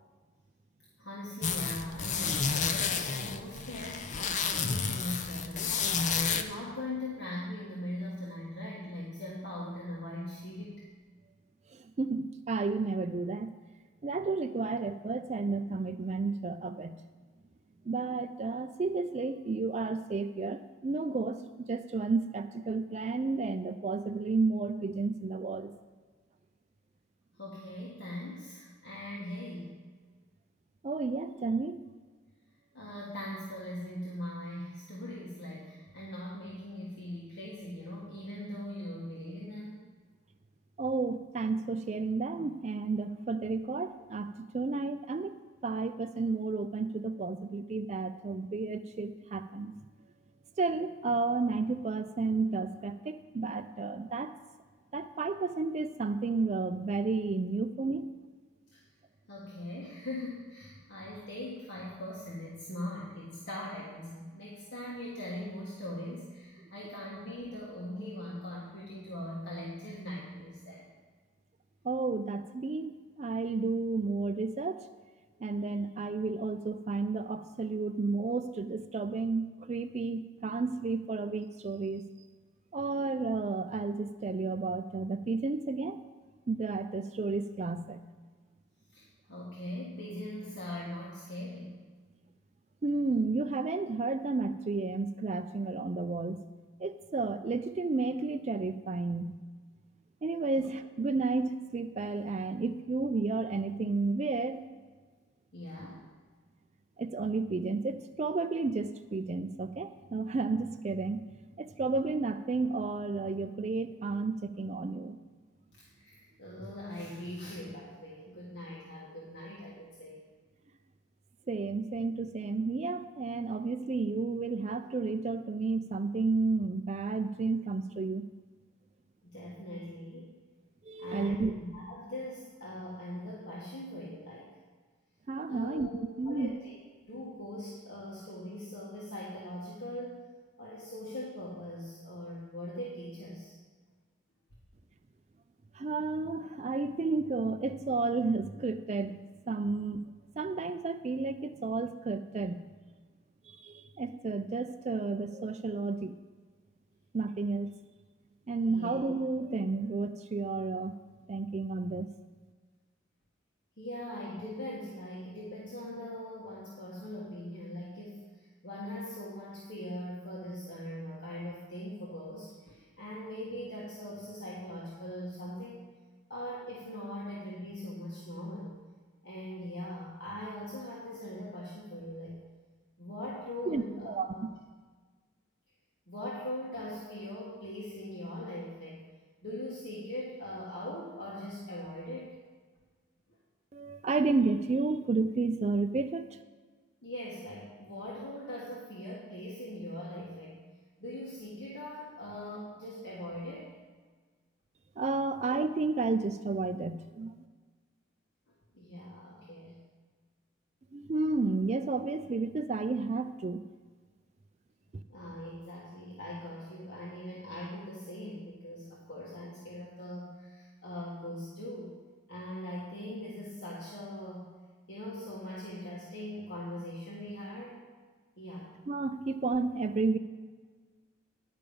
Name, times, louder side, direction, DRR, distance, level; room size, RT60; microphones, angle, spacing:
voice 1, 1.0-10.8 27.4-29.7 32.7-39.8 58.7-58.8 59.3-70.9 88.9-89.0 89.3-91.8 100.6-100.7 105.5-106.0 115.7-120.2 129.3-130.4 131.0-134.5 135.5-136.7 137.1-140.2 140.6-143.6 158.7-159.1 163.8-175.9 176.3-178.7 179.2-182.4 183.0-184.5 186.1-189.0 189.4-192.4 197.0-200.6 201.0-203.8 208.7-209.8 215.1-222.0 222.3-224.5 224.9-227.8 228.4-228.7, left 1 dB, 65° left, -5 dB, 1.6 m, -41 dB
sound 1, 1.4-6.4, left 6 dB, 40° left, 0.5 m, -31 dB
voice 2, 11.7-13.5 14.0-17.0 17.9-25.7 30.8-31.8 40.8-45.3 45.6-49.7 50.6-54.3 54.9-58.1 71.8-74.8 75.4-82.1 82.7-86.0 86.5-88.0 92.8-96.4 96.8-99.3 100.2-104.6 107.0-111.3 111.6-115.2 121.5-128.2 130.8-131.5 135.3-135.9 136.2-136.6 145.7-149.2 149.5-150.0 150.4-152.6 153.5-156.2 157.1-157.7 158.5-160.9 161.3-162.1 183.7-184.3 193.7-196.3 205.0-207.3 210.9-213.6 228.9-230.2, right 3 dB, 35° right, 10 dB, 0.3 m, -32 dB
10.5 x 5.1 x 6.9 m, 1.4 s
head